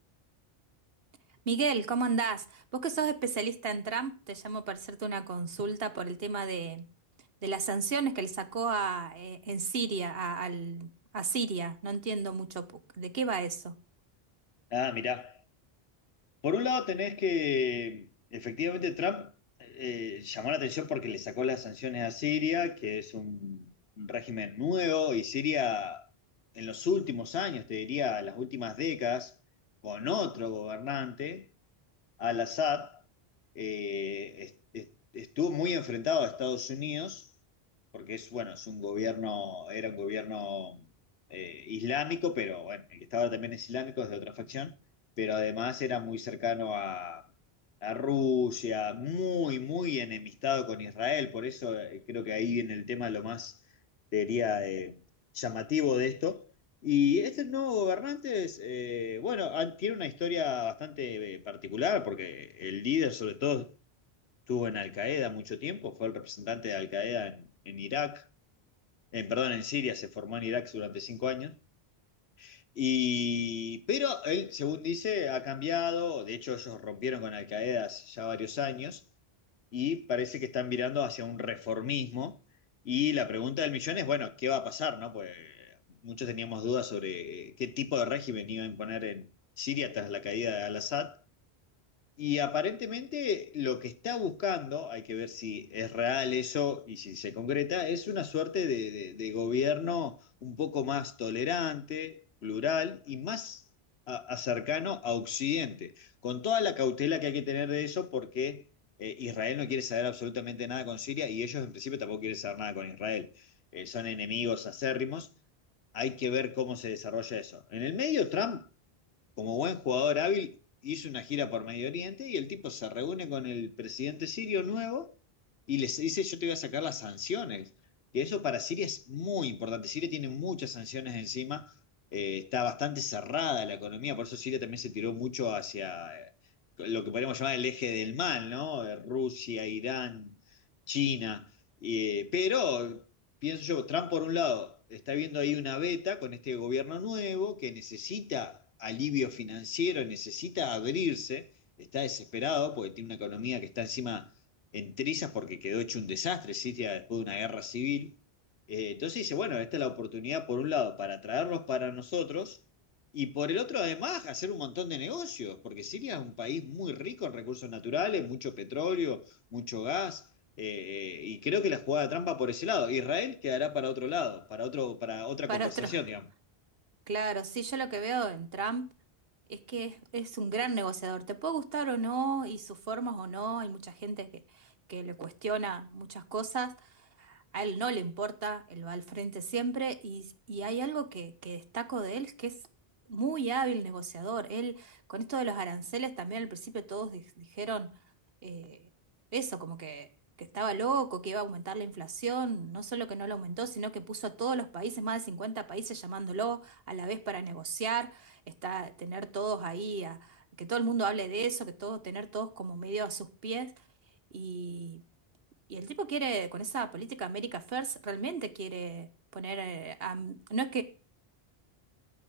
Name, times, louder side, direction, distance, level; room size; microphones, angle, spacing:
voice 1, 1.5-6.8 7.4-10.9 11.1-12.7 13.0-13.8 175.5-175.9 177.1-178.9 179.5-186.7 187.2-192.6 193.1-197.9 198.4-198.9 199.3-200.1 200.4-213.7 214.3-215.0 215.7-219.1 219.3-220.8, right 4 dB, 70° right, 1.4 m, -34 dB
voice 2, 14.7-15.4 16.4-19.3 19.6-26.1 26.5-29.3 29.8-31.5 32.2-33.0 33.5-34.9 35.1-37.3 37.9-40.8 41.3-44.7 45.2-47.3 47.8-53.5 54.1-55.0 55.3-56.5 56.8-63.7 64.5-68.2 69.1-71.5 72.4-79.0 79.7-82.4 82.8-85.8 86.0-89.3 89.6-91.2 92.2-103.6 104.1-108.6 109.0-113.5 113.7-115.3 115.9-118.7 119.4-120.6 120.8-125.1 125.7-127.7 128.1-131.7 132.1-136.3 136.8-140.3 140.9-141.5 141.8-143.0 143.4-151.5 151.8-154.3 154.7-158.1 158.7-162.6 163.1-170.2 170.6-176.2, left 7 dB, 85° left, 1.2 m, -32 dB
9.5 x 9.0 x 7.8 m
omnidirectional pair, 1.0 m